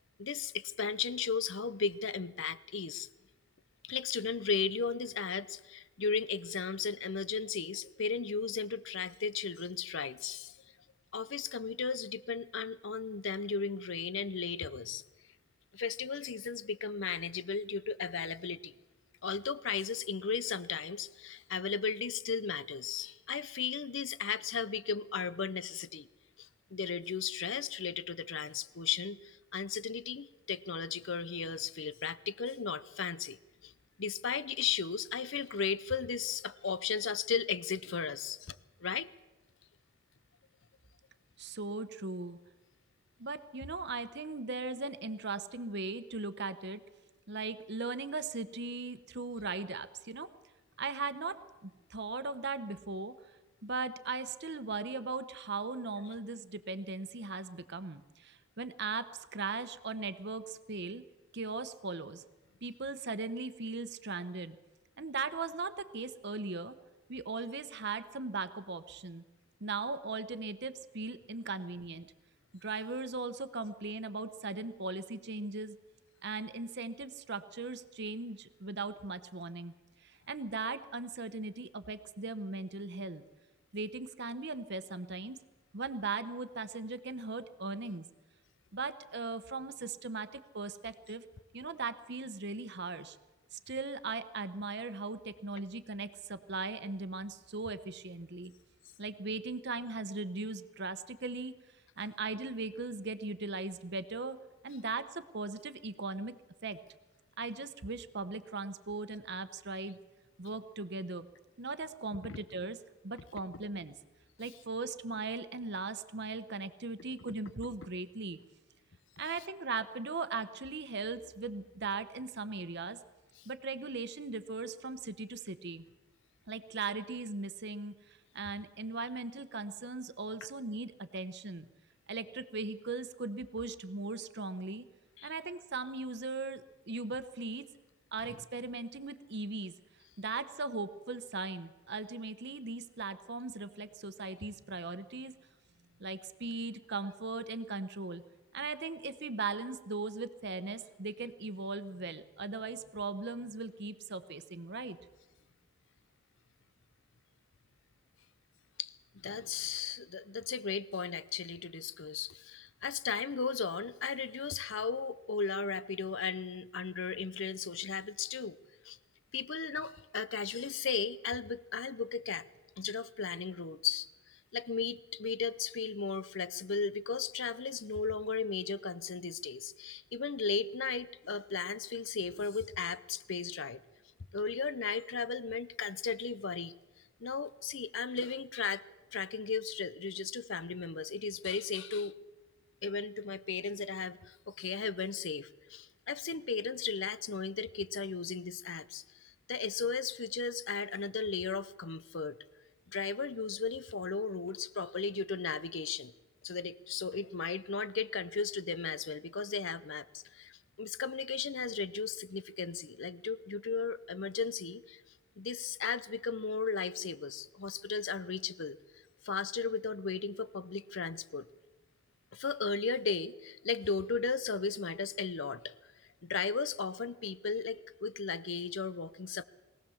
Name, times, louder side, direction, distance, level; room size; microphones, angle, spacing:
voice 1, 0.2-3.1 3.8-10.6 11.1-15.0 15.7-18.7 19.2-26.1 26.4-33.4 33.6-33.7 34.0-38.5 38.8-39.1 112.3-112.4 123.4-123.5 135.2-135.3 138.3-138.4 158.8-159.0 159.2-168.6 168.8-169.0 169.3-172.5 172.8-183.8 184.3-186.7 187.2-188.8 189.1-192.1 192.8-202.4 202.9-206.1 206.4-215.0 215.4-218.8 219.2-221.5 222.3-225.7 226.2-229.4, left 5 dB, 60° left, 0.7 m, -35 dB
voice 2, 41.4-42.4 43.2-46.8 47.3-50.3 50.8-53.1 53.6-61.0 61.3-62.2 62.6-64.6 65.0-66.8 67.1-69.2 69.6-72.1 72.6-75.8 76.2-79.7 80.0-83.2 83.7-85.4 85.7-88.1 88.7-91.2 91.5-93.2 93.5-98.5 99.0-101.5 102.0-104.4 104.6-106.3 106.6-106.8 107.4-110.0 110.4-111.3 111.6-112.8 113.0-113.9 114.4-118.4 119.2-123.0 123.4-125.8 126.5-128.0 128.3-131.7 132.1-134.8 135.2-137.6 138.1-139.7 140.2-145.3 146.0-148.2 148.5-155.0, right 3 dB, 55° right, 1.0 m, -38 dB
22.5 x 17.0 x 7.2 m
head